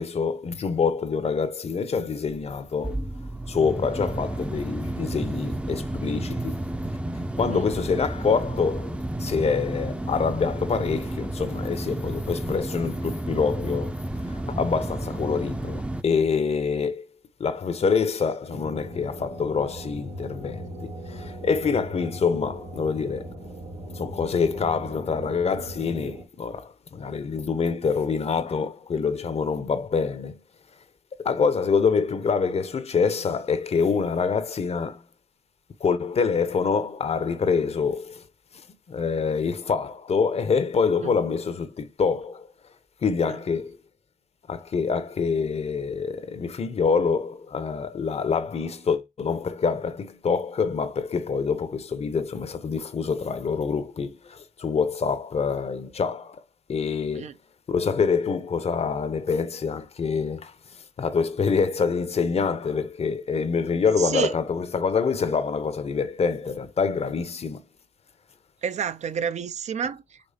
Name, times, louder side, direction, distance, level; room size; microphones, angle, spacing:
voice 1, 0.0-3.0 3.5-6.6 7.4-13.9 14.3-17.0 17.4-23.3 23.9-30.4 31.2-35.0 35.8-38.2 38.5-42.5 43.0-43.8 44.5-56.4 56.7-57.3 57.7-67.6, left 5 dB, 55° left, 0.7 m, -26 dB
sound 1, 2.3-16.0, right 1 dB, 10° right, 0.5 m, -31 dB
voice 2, 7.3-7.7 41.0-41.2 57.1-57.3 62.3-62.5 64.0-64.3 68.6-70.2, right 7 dB, 60° right, 0.4 m, -30 dB
sound 2, 18.5-26.2, equal, 85° right, 1.0 m, -39 dB
5.2 x 3.2 x 2.6 m
supercardioid pair, 45°, 13 cm